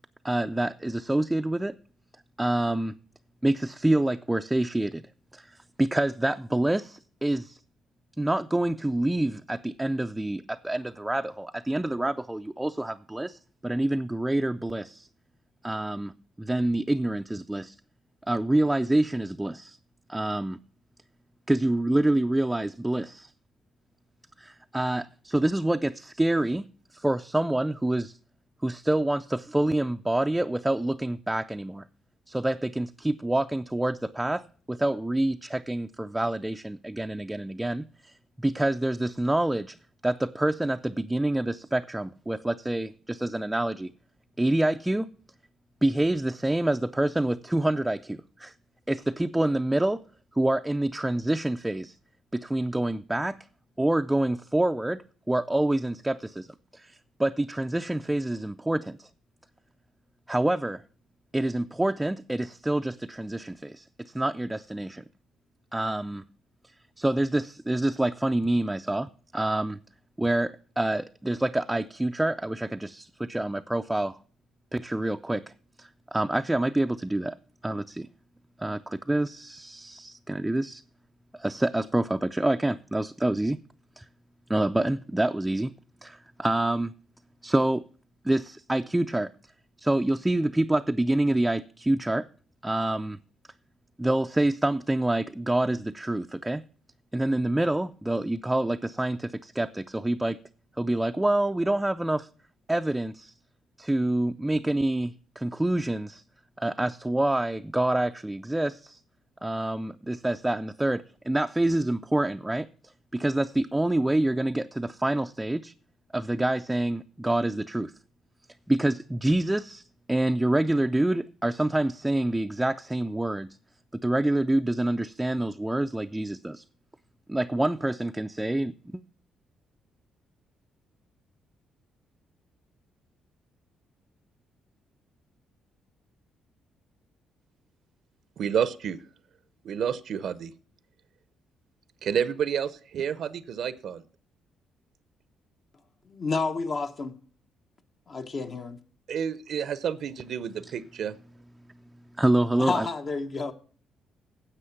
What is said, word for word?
uh, that is associated with it um, makes us feel like we're satiated, because that bliss is not going to leave at the end of the at the end of the rabbit hole. At the end of the rabbit hole, you also have bliss, but an even greater bliss um, than the ignorance is bliss. Uh, realization is bliss, um, because you literally realize bliss. Uh, so this is what gets scary for someone who is who still wants to fully embody it without looking back anymore, so that they can keep walking towards the path without rechecking for validation again and again and again, because there's this knowledge that the person at the beginning of the spectrum with, let's say, just as an analogy, eighty I Q behaves the same as the person with two hundred I Q. It's the people in the middle who are in the transition phase between going back or going forward who are always in skepticism. But the transition phase is important. However, it is important, it is still just a transition phase. It's not your destination. Um, so there's this there's this like funny meme I saw um, where uh, there's like an I Q chart. I wish I could just switch it on my profile picture real quick. Um, actually, I might be able to do that. Uh, let's see. Uh, click this. Can I do this? Uh, set as profile picture. Oh, I can. That was that was easy. You know that button? That was easy. Um, so this I Q chart. So you'll see the people at the beginning of the I Q chart. Um, they'll say something like God is the truth, okay? And then in the middle, they'll you call it like the scientific skeptic. So he like he'll be like, well, we don't have enough evidence to make any conclusions uh, as to why God actually exists. Um, this, that's, that, and the third. And that phase is important, right? Because that's the only way you're going to get to the final stage of the guy saying God is the truth. Because Jesus and your regular dude are sometimes saying the exact same words, but the regular dude doesn't understand those words like Jesus does. Like one person can say, we lost you. We lost you, Hadi. Can everybody else hear Hadi? Because I can't. No, we lost him. I can't hear him. It, it has something to do with the picture. Hello, hello. Ah, there you go.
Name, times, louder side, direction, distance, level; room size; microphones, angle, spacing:
voice 1, 0.2-1.7 2.4-2.9 3.4-5.0 5.3-7.6 8.2-15.1 15.6-16.1 16.4-17.7 18.3-19.8 20.1-20.6 21.5-23.3 24.4-26.7 26.9-28.2 28.6-31.8 32.3-39.8 40.0-43.9 44.4-45.1 45.8-48.5 48.9-50.0 50.3-51.9 52.3-53.4 53.8-55.0 55.3-56.5 56.7-59.1 60.3-60.8 61.3-65.0 65.7-66.2 67.0-69.8 70.2-74.2 74.7-75.4 75.8-77.3 77.6-78.1 78.6-80.8 81.3-83.6 84.0-84.1 84.5-85.7 86.0-86.9 87.4-87.8 88.2-89.3 89.8-92.3 92.6-93.2 94.0-96.6 97.1-100.4 100.8-102.3 102.7-103.3 103.8-106.2 106.6-109.0 109.4-112.7 113.1-115.7 116.1-117.9 118.7-119.8 120.1-123.5 124.0-126.6 127.3-128.7 150.6-150.7 152.2-152.9, right 1 dB, 10° right, 0.4 m, -27 dB
voice 2, 138.4-139.0 139.6-140.5 142.0-144.0 149.1-151.2, right 8 dB, 65° right, 0.6 m, -29 dB
voice 3, 146.1-147.1 148.1-148.8 152.6-153.5, left 4 dB, 45° left, 0.9 m, -30 dB
9.9 x 7.4 x 5.7 m
cardioid pair, 90°, 0 cm